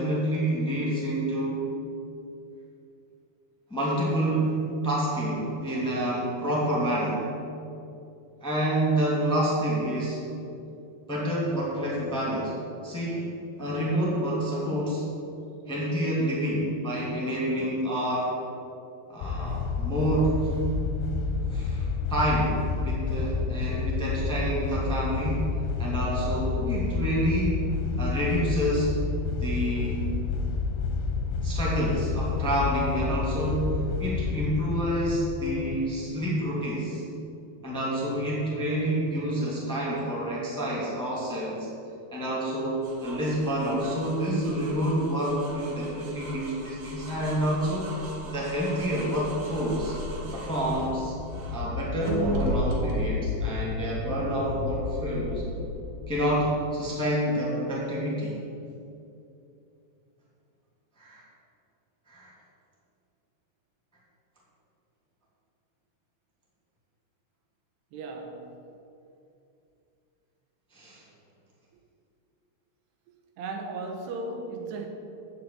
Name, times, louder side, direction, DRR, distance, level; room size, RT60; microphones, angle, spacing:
voice 1, 0.0-1.7 3.7-7.3 8.4-10.3 11.1-12.6 12.8-15.0 15.7-18.3 19.1-20.6 21.5-27.6 28.0-29.0 29.4-30.1 31.4-37.0 37.6-41.7 42.1-47.9 48.2-49.9 50.3-51.1 51.5-55.5 56.1-58.4 61.0-61.2 62.1-62.3 70.7-71.0, right 1 dB, ahead, -6 dB, 1.4 m, -28 dB
sound 1, 19.2-35.8, left 4 dB, 90° left, 2.7 m, -29 dB
sound 2, 42.8-51.6 52.0-53.0, equal, 60° right, 2.9 m, -36 dB
sound 3, 50.9-57.2, left 4 dB, 70° left, 2.1 m, -34 dB
voice 2, 67.9-68.6 73.1-74.9, right 3 dB, 85° right, 2 dB, 3.1 m, -36 dB
8.0 x 7.4 x 8.5 m, 2.7 s
omnidirectional pair, 4.8 m